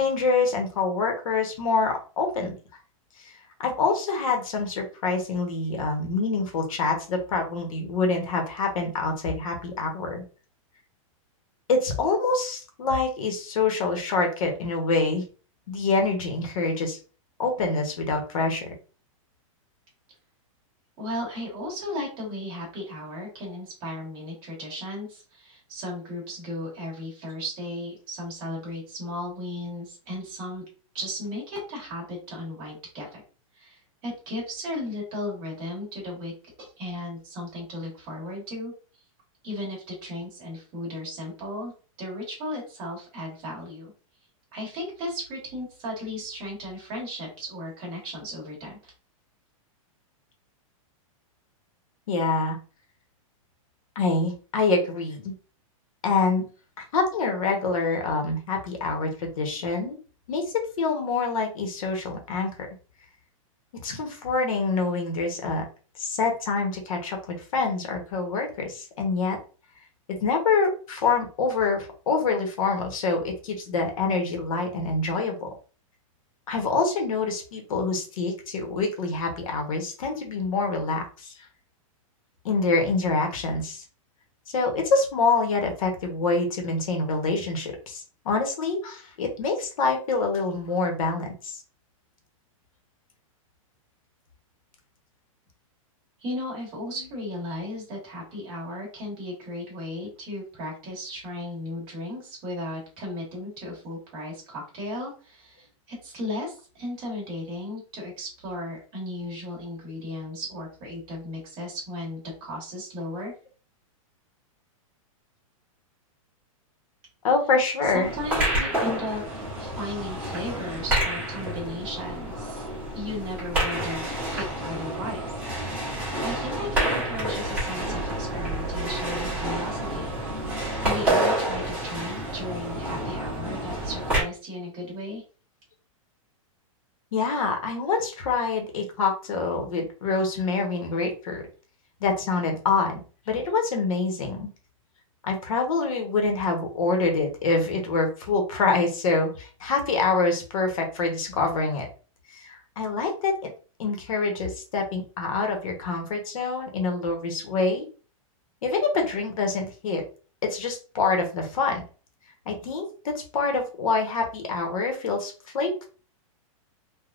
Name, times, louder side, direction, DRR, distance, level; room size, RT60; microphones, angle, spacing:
voice 1, 0.0-2.5 3.6-10.2 11.7-15.2 15.7-17.0 17.4-18.7 52.1-52.6 54.0-55.3 56.0-56.4 56.8-60.0 60.3-60.4 60.8-62.5 63.8-65.6 66.0-69.4 70.2-75.5 76.5-81.3 82.4-83.8 84.5-91.6 117.2-118.1 137.1-141.4 142.0-144.5 145.2-151.9 152.4-153.5 153.8-157.8 158.6-160.0 160.4-161.8 162.5-162.9 163.1-165.8, left 4 dB, 75° left, 4 dB, 1.0 m, -26 dB
voice 2, 21.0-30.6 30.9-33.2 33.5-36.3 36.6-38.7 39.4-41.7 42.0-43.9 44.5-48.9 96.2-113.3 117.9-119.2 119.6-122.7 122.9-125.3 126.2-130.4 130.8-135.2, left 1 dB, 25° right, -3 dB, 1.5 m, -35 dB
sound 1, 118.0-134.2, right 1 dB, 10° right, 1.3 m, -29 dB
3.5 x 2.3 x 2.4 m, 0.37 s
supercardioid pair, 170°, 18 cm